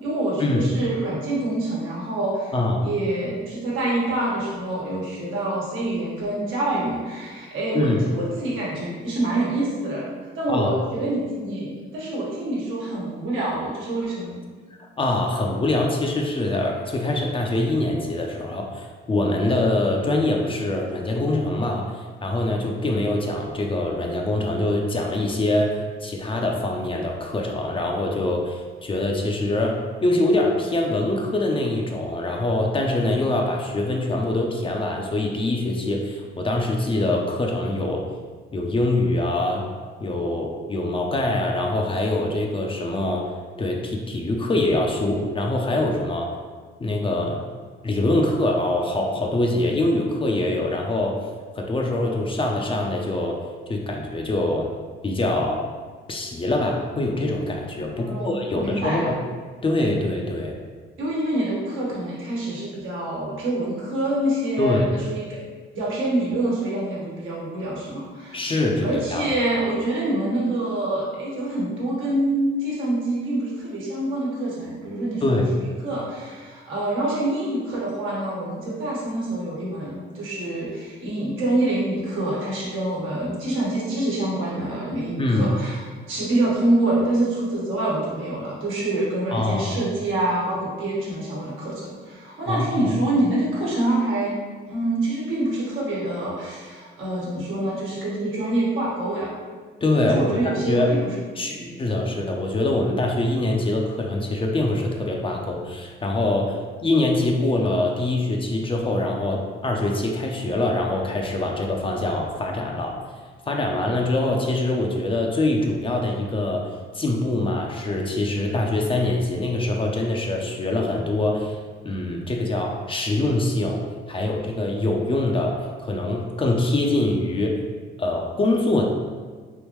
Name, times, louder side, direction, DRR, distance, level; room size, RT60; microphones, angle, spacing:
voice 1, 0.0-2.5 2.8-14.4 58.0-59.1 61.0-65.3 65.7-68.4 68.8-94.4 94.7-99.3 100.0-101.1 101.4-101.8, right 1 dB, 85° right, -6 dB, 1.3 m, -26 dB
voice 2, 2.5-2.8 7.7-8.0 10.5-10.8 15.0-25.7 26.0-38.1 38.5-39.6 40.0-43.3 43.6-46.3 46.8-47.4 47.8-51.2 51.6-53.4 53.7-54.7 55.0-55.6 56.1-59.2 59.6-60.5 64.6-64.9 68.3-69.3 75.2-75.5 85.2-85.5 89.3-89.7 92.5-92.9 99.8-100.9 101.4-101.5 101.8-113.0 113.5-116.7 116.9-121.6 121.8-123.8 124.1-127.6 128.0-128.8, left 2 dB, 25° left, 1 dB, 0.5 m, -24 dB
3.5 x 2.5 x 3.0 m, 1.5 s
cardioid pair, 90°, 20 cm